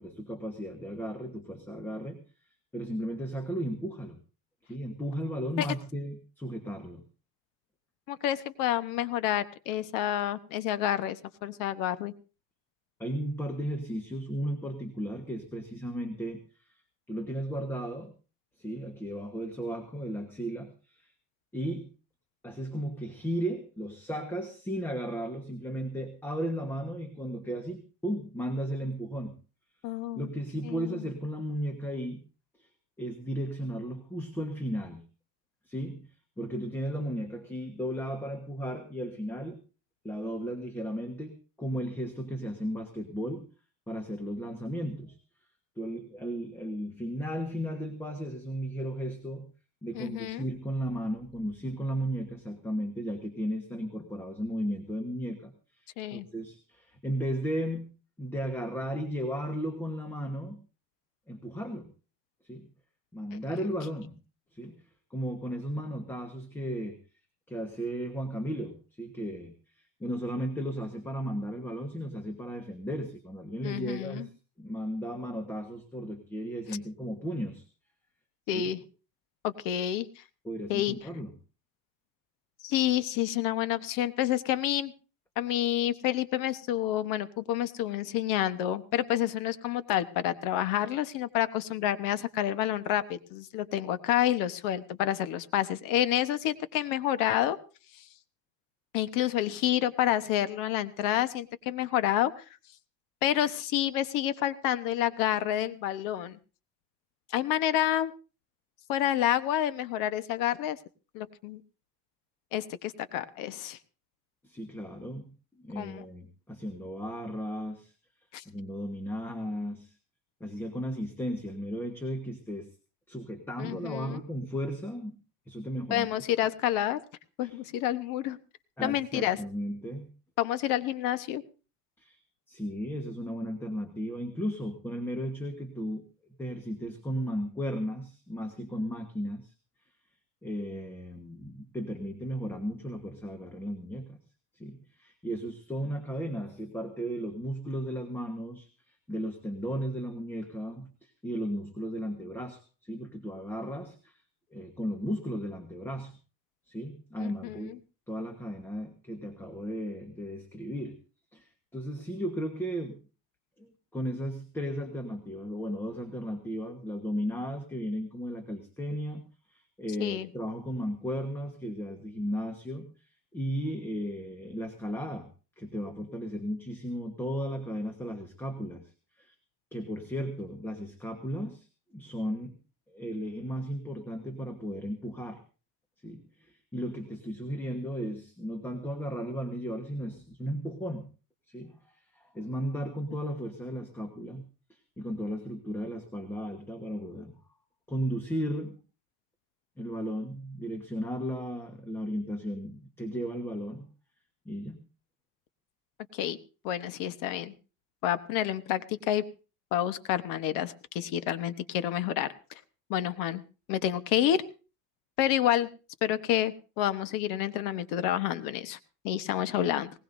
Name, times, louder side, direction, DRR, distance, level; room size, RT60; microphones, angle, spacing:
voice 1, 0.0-2.2 2.7-4.2 4.7-7.0 13.0-16.4 16.7-16.8 17.1-18.1 18.6-21.1 21.5-21.9 22.4-29.4 30.1-32.2 32.6-32.7 33.0-35.1 35.7-36.1 36.4-39.6 40.0-43.5 43.9-45.2 45.8-49.5 49.8-57.9 58.2-60.6 61.3-61.9 62.5-62.7 63.1-64.1 64.5-64.8 65.1-67.0 67.5-69.5 70.0-74.3 74.6-77.6 78.5-78.7 80.4-81.3 114.4-115.3 115.6-117.9 118.5-119.9 120.4-122.7 123.1-125.2 125.5-126.1 127.4-127.6 128.8-130.1 132.0-132.2 132.5-136.1 136.4-139.5 140.4-144.2 144.5-154.2 154.5-156.2 156.7-157.8 158.1-161.0 161.3-163.0 163.6-175.3 175.6-178.9 179.2-179.3 179.7-181.7 181.9-182.6 182.9-185.4 186.0-191.1 191.5-197.4 197.9-198.8 199.8-203.8 204.4-204.8, equal, 5° left, 5 dB, 1.2 m, -35 dB
voice 2, 8.1-12.1 29.8-30.3 30.6-31.1 49.9-50.4 56.0-56.3 73.6-74.3 78.5-78.8 79.4-80.2 80.7-80.9 82.6-84.9 85.4-97.6 98.9-102.4 103.2-106.4 107.3-108.1 108.9-110.8 111.1-111.6 112.5-113.8 115.8-116.0 118.3-118.4 123.6-124.2 125.9-127.0 127.4-128.4 128.8-129.4 130.4-131.4 157.2-157.8 170.0-170.3 206.1-206.4 206.6-207.5 208.0-209.2 209.7-212.3 212.9-213.4 213.7-214.4 215.2-215.7 216.0-218.8 219.0-219.9, left 12 dB, 70° left, 12 dB, 1.2 m, -29 dB
19.5 x 19.0 x 2.7 m, 0.34 s
cardioid pair, 175°, 34 cm